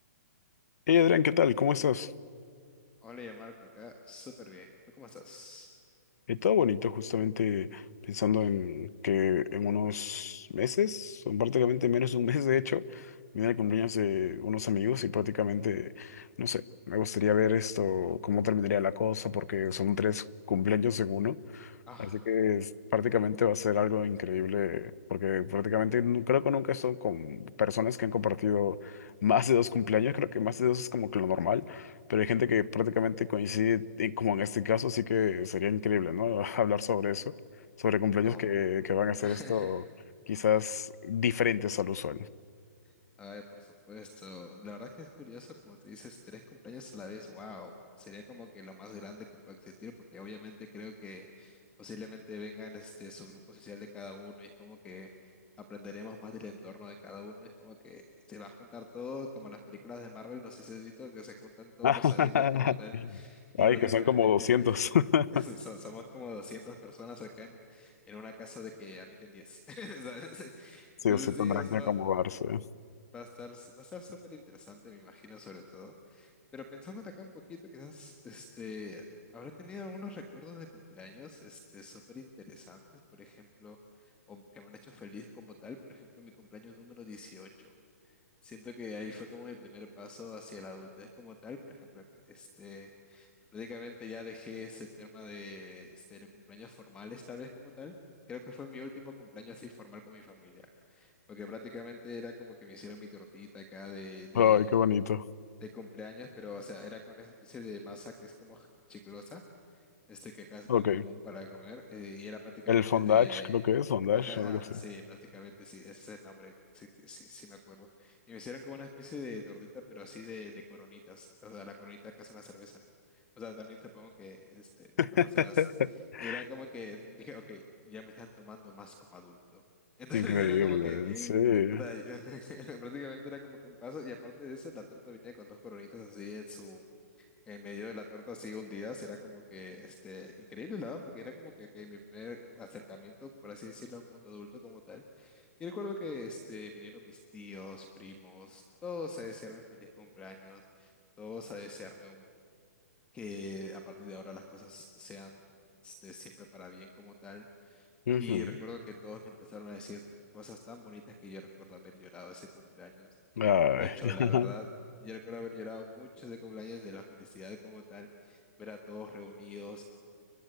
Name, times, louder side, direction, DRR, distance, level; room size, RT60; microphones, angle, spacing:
voice 1, 0.9-2.1 6.3-21.7 22.0-37.3 37.8-39.8 40.3-42.3 61.8-63.1 63.6-65.5 71.0-72.6 104.4-105.2 110.7-111.0 112.7-114.6 125.0-125.7 126.1-126.4 130.1-131.8 158.1-158.5 163.4-164.5, left 8 dB, 70° left, 20 dB, 0.8 m, -28 dB
voice 2, 3.0-5.7 21.9-22.3 38.2-38.4 39.2-39.8 42.8-64.9 65.3-71.9 73.1-79.0 79.3-82.8 83.1-87.7 88.0-88.2 88.4-97.9 98.3-104.7 105.6-109.4 109.7-113.6 114.1-122.8 123.1-125.6 126.2-129.6 130.0-136.8 137.2-152.2 153.1-155.4 155.8-157.9 158.2-160.0 160.3-163.5 163.8-164.7 165.0-169.8, left 3 dB, 10° left, 4 dB, 1.4 m, -45 dB
30.0 x 23.5 x 8.1 m, 2.2 s
hypercardioid pair, 160°, 9 cm